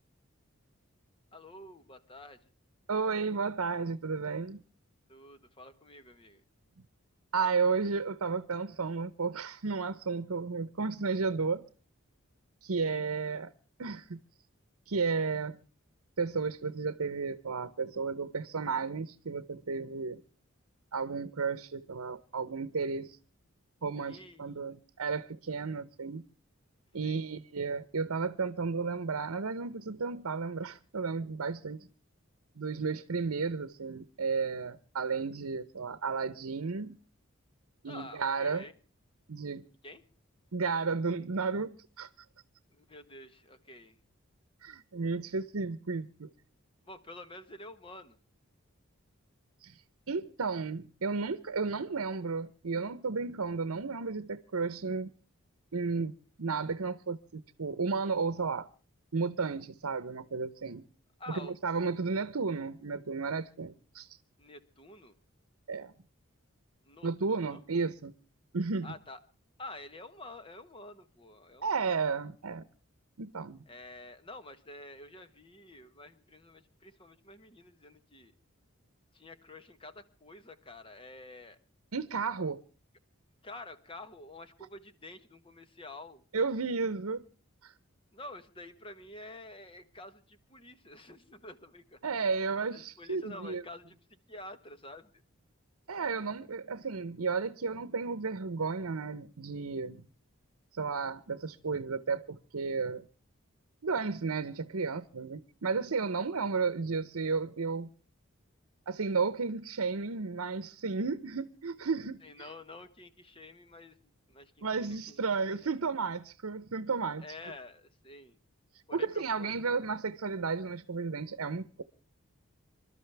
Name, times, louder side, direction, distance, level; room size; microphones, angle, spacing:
voice 1, 1.3-2.4 5.1-6.4 12.8-13.4 24.1-24.7 27.0-27.2 37.8-38.7 39.8-40.0 42.7-44.0 46.8-48.2 61.2-61.6 64.4-65.1 66.8-67.6 68.8-69.2 69.6-72.0 73.7-78.3 79.1-81.6 83.4-86.2 88.1-92.0 92.7-95.1 112.2-115.6 117.2-118.4 118.9-119.5, left 2 dB, 25° left, 1.2 m, -49 dB
voice 2, 2.9-4.6 7.3-11.6 12.6-13.5 13.8-14.2 14.9-15.6 16.2-20.2 20.9-23.2 23.8-26.2 26.9-31.9 32.6-37.0 37.8-38.7 39.3-39.6 40.5-41.7 42.0-42.1 44.6-46.3 49.6-49.8 50.1-55.1 55.7-56.1 56.4-58.7 59.1-60.9 61.3-64.2 65.7-65.9 67.0-68.1 68.5-68.9 71.6-72.6 73.2-73.6 81.9-82.6 86.3-87.2 87.6-87.7 92.0-93.6 95.9-100.1 100.7-103.1 103.8-107.9 108.9-112.5 114.6-117.2 118.9-121.8, right 4 dB, 85° right, 0.8 m, -33 dB
27.0 x 12.5 x 3.4 m
head